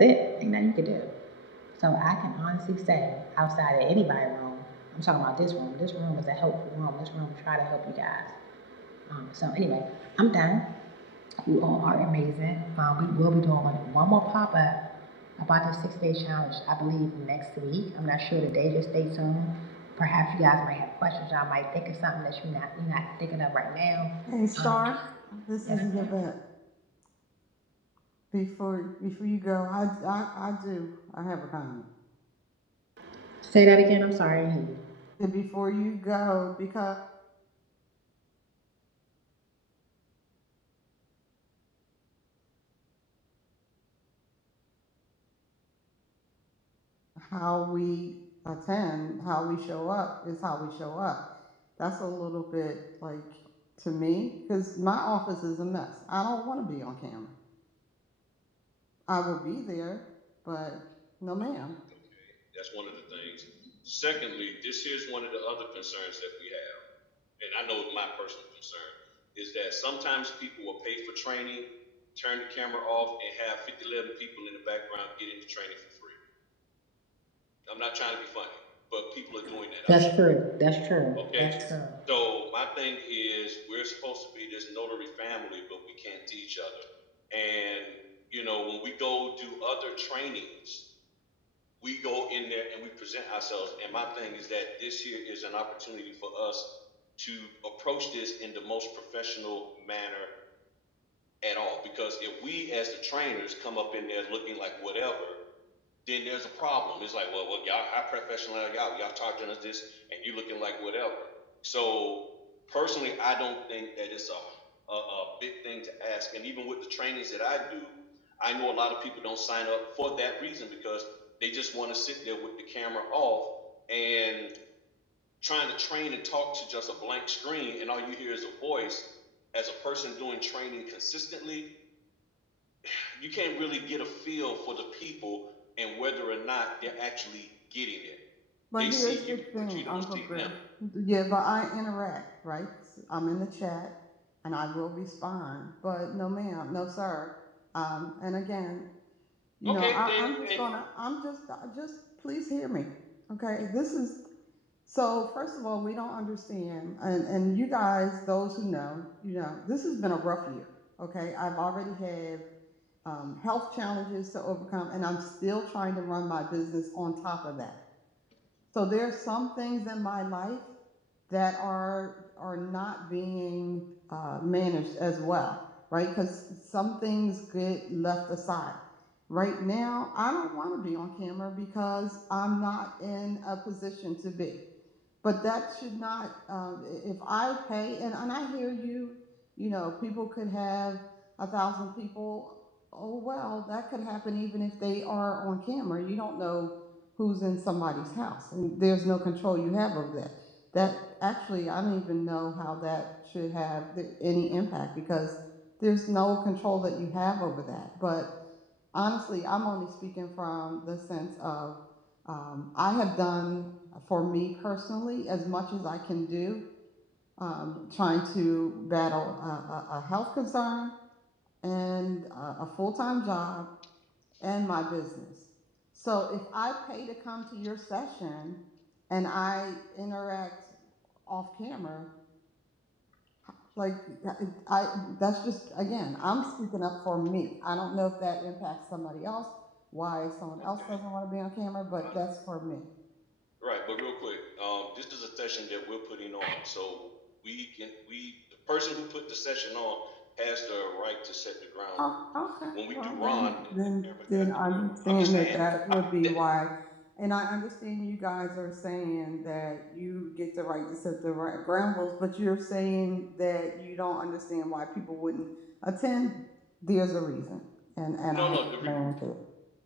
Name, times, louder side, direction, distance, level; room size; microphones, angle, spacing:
voice 1, 0.0-24.8 25.6-26.1 33.0-34.8 79.9-81.9 246.4-246.5, right 2 dB, 55° right, 1.3 m, -26 dB
voice 2, 24.3-25.0 25.3-26.4 28.3-31.8 35.2-37.0 47.2-48.1 48.4-51.2 51.8-53.4 53.8-57.3 59.1-60.0 60.4-60.8 61.2-61.8 138.7-140.6 140.8-142.7 143.1-143.9 144.4-147.3 147.7-148.8 149.6-151.9 152.2-152.9 153.3-154.1 154.9-160.7 161.0-162.4 163.0-167.7 168.7-170.6 171.3-172.1 172.4-173.8 174.1-175.6 175.9-178.7 179.3-184.6 185.2-189.2 189.6-191.0 191.4-192.5 192.9-196.7 197.2-205.3 205.8-208.3 208.9-211.7 212.2-216.6 217.4-220.9 221.6-223.7 224.4-225.4 225.9-228.6 229.1-230.5 231.3-232.1 233.8-239.5 239.9-242.8 252.0-256.7 257.2-265.5 265.8-266.4 266.8-267.6 268.0-269.3, left 1 dB, 10° left, 0.7 m, -32 dB
voice 3, 62.1-63.5 63.8-66.8 67.4-68.9 69.4-71.6 72.2-75.8 76.0-76.2 77.7-78.6 78.9-79.9 81.2-81.5 82.1-86.9 87.3-88.0 88.3-90.8 91.8-96.6 97.2-100.3 101.4-105.4 106.1-111.3 111.6-112.2 112.7-114.6 114.9-117.9 118.4-121.0 121.4-123.5 123.9-124.5 125.4-129.0 129.5-131.6 132.8-135.4 135.8-137.5 137.7-138.2 138.8-140.5 149.6-150.6 240.8-241.0 242.0-242.2 243.6-247.1 247.4-248.3 248.7-252.0 252.7-253.7 254.0-254.4 255.0-255.6 256.2-256.3 268.3-269.0, left 3 dB, 30° left, 1.4 m, -34 dB
17.0 x 13.0 x 4.0 m
head